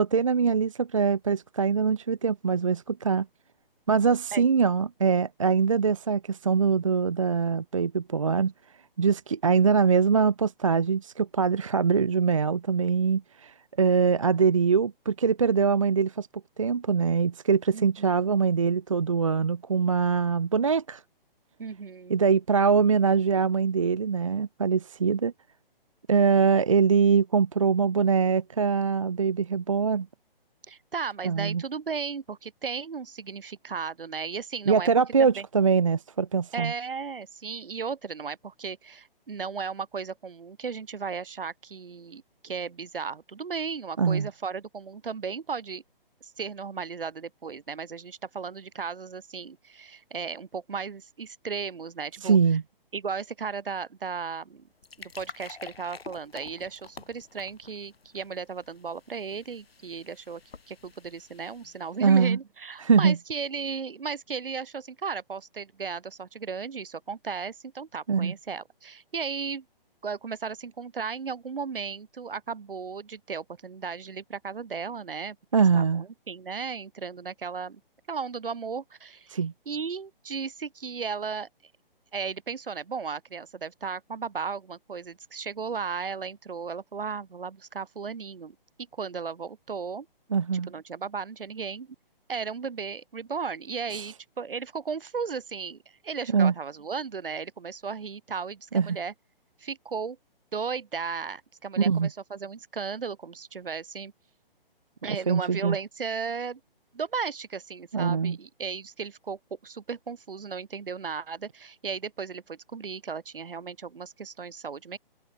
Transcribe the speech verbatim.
Botei na minha lista pra pra escutar, ainda não tive tempo, mas vou escutar. Mas É. assim, ó, eh, ainda dessa questão do do da Baby Born, diz que ainda na mesma postagem, diz que o padre Fábio de Mello também, eh, aderiu, porque ele perdeu a mãe dele faz pouco tempo, né, e diz que ele Uhum. presenteava a mãe dele todo ano com uma boneca. E Uhum. daí pra homenagear a mãe dele, né, falecida, hã, ele comprou uma boneca Baby Reborn. Tá, mas daí Sabe. tudo bem, porque tem um significado, né, e assim, E é não é porque também terapêutico também, né, se tu for pensar. É, sim, e outra, não é porque não é uma coisa comum que a gente vai achar que que é bizarro. Tudo bem, uma coisa Aham. fora do comum também pode ser normalizada depois, né, mas a gente tá falando de casos, assim, eh, um pouco mais extremos, né, tipo, Sim. igual esse cara da da do podcast que ele estava falando, aí ele achou super estranho que que a mulher estava dando bola pra ele, que ele achou que que aquilo poderia ser, né, um sinal Aham. vermelho, mas que ele mas que ele achou assim: "Cara, posso ter ganhado a sorte grande, isso acontece, então tá, vou Hã. conhecer ela". E aí, eh, começaram a se encontrar, em algum momento acabou de ter a oportunidade de ele ir pra casa dela, né, porque estavam, Aham. enfim, né, entrando naquela naquela onda do amor, Sim. e disse que ela eh, ele pensou, né: "Bom, a criança deve estar com a babá, alguma coisa", diz que chegou lá, ela entrou, ela falou: "Ah, vou lá buscar fulaninho", e quando ela voltou, tipo, Aham. não tinha babá, não tinha ninguém, era um bebê reborn. E aí, tipo, ele ficou confuso, assim, ele achou que ela Hã. estava zoando, né, ele começou a rir e tal, e diz que a Aham. mulher ficou doida, diz que a mulher Uhum. começou a fazer um escândalo, como se tivesse, eh, numa Ofendida. violência doméstica, assim, Aham. sabe. E aí diz que ele ficou co super confuso, não entendeu nada, e aí depois ele foi descobrir que ela tinha realmente algumas questões de saúde men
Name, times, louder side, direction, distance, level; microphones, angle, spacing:
voice 1, 0.0-3.3 3.9-8.5 9.0-16.3 16.6-21.0 22.1-25.3 26.1-30.1 31.2-31.6 34.7-36.7 44.0-44.3 52.2-52.6 62.0-62.4 62.8-63.2 68.1-68.3 75.5-76.0 79.3-79.5 90.3-90.7 93.9-94.0 96.3-96.5 98.7-99.0 101.8-102.1 105.1-105.8 107.9-108.4, right 5 dB, 35° right, 0.6 m, -23 dB
voice 2, 17.7-18.3 21.6-22.2 30.7-34.9 35.2-35.5 36.5-45.8 46.2-52.4 52.9-54.7 55.0-60.4 60.7-69.6 70.0-75.4 75.7-77.8 78.1-79.4 79.7-81.5 82.1-88.5 89.0-90.1 90.5-92.0 92.3-99.1 99.6-100.2 100.5-104.1 105.0-106.6 106.9-115.0, right 5 dB, 65° right, 6.1 m, -35 dB
sound 1, 54.6-62.1, left 5 dB, 85° left, 7.1 m, -48 dB
hypercardioid pair, 175°, 29 cm